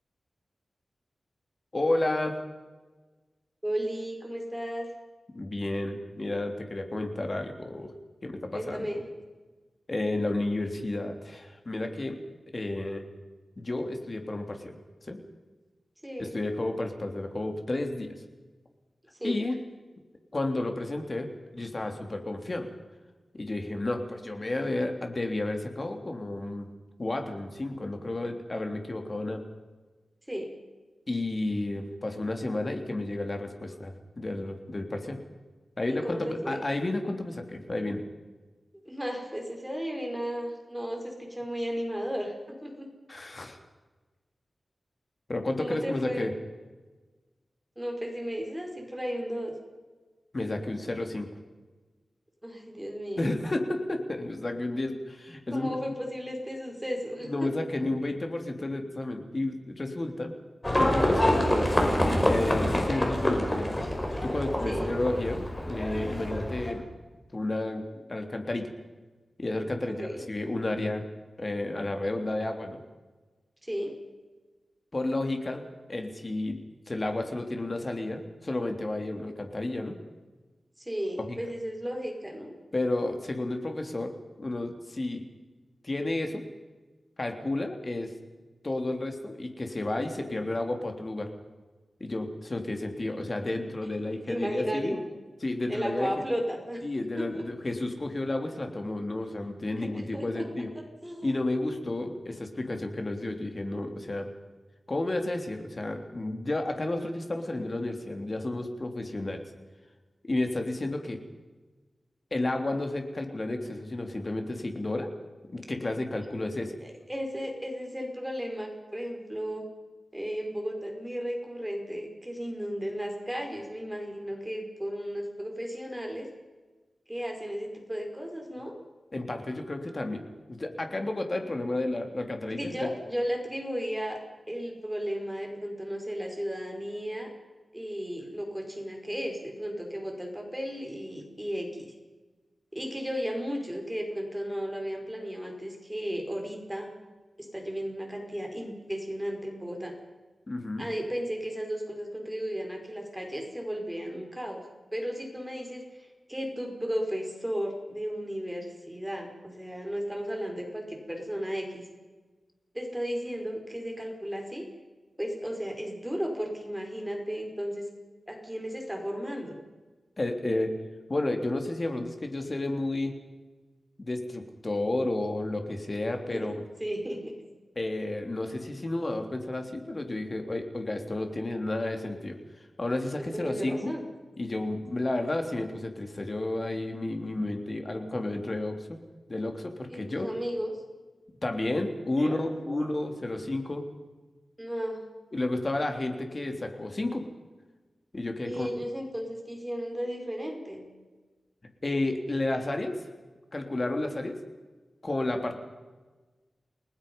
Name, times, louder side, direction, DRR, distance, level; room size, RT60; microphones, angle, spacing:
voice 1, 1.7-2.4 5.3-7.9 8.2-8.9 9.9-12.2 12.5-13.0 13.6-14.8 15.0-15.2 16.2-18.1 19.2-19.6 20.3-21.3 21.5-22.7 23.3-26.7 27.0-29.4 31.1-35.2 35.8-38.0 43.1-43.6 45.3-46.3 50.3-51.3 53.2-55.9 57.2-60.3 60.7-61.4 62.2-63.9 64.2-66.9 67.3-67.8 68.1-68.7 69.4-71.1 71.4-72.8 74.9-76.6 76.9-79.9 81.3-81.4 82.7-84.1 84.4-85.2 85.8-86.4 87.2-88.1 88.6-91.3 92.0-95.0 95.4-96.2 96.8-100.7 101.2-104.3 104.9-109.4 110.2-111.2 112.3-115.1 115.5-116.8 129.1-132.9 150.5-150.9 170.2-170.7 171.1-173.2 174.0-176.5 177.7-182.4 182.8-183.9 184.4-189.0 189.3-190.3 191.4-193.8 195.3-197.2 198.1-198.7 201.8-203.0 203.5-204.4 205.0-205.5, left 2 dB, 35° left, 4 dB, 3.2 m, -31 dB
voice 2, 3.6-4.9 8.5-9.0 16.0-16.3 19.2-19.4 30.3-30.5 35.9-36.6 38.9-42.9 45.6-46.3 47.8-49.5 52.4-53.3 55.5-57.8 61.5-61.7 64.7-64.9 69.9-70.2 73.6-73.9 80.8-82.5 94.3-95.0 95.7-96.8 97.2-97.4 99.8-100.4 101.0-101.3 116.2-116.3 116.8-119.7 120.1-126.3 127.1-128.7 132.4-134.2 134.5-137.3 137.7-141.9 142.7-146.9 147.4-149.9 150.8-154.6 154.9-161.9 162.7-164.7 165.2-167.9 168.3-169.6 176.3-177.3 183.3-184.1 189.9-190.7 192.2-192.4 192.7-192.9 194.6-195.0 198.4-200.8, equal, 10° right, 2 dB, 5.2 m, -34 dB
Livestock farm animals working animals, 60.6-66.7, left 1 dB, 20° left, 5.4 m, -26 dB
29.5 x 20.0 x 5.5 m, 1.3 s
wide cardioid pair, 115°, 0 cm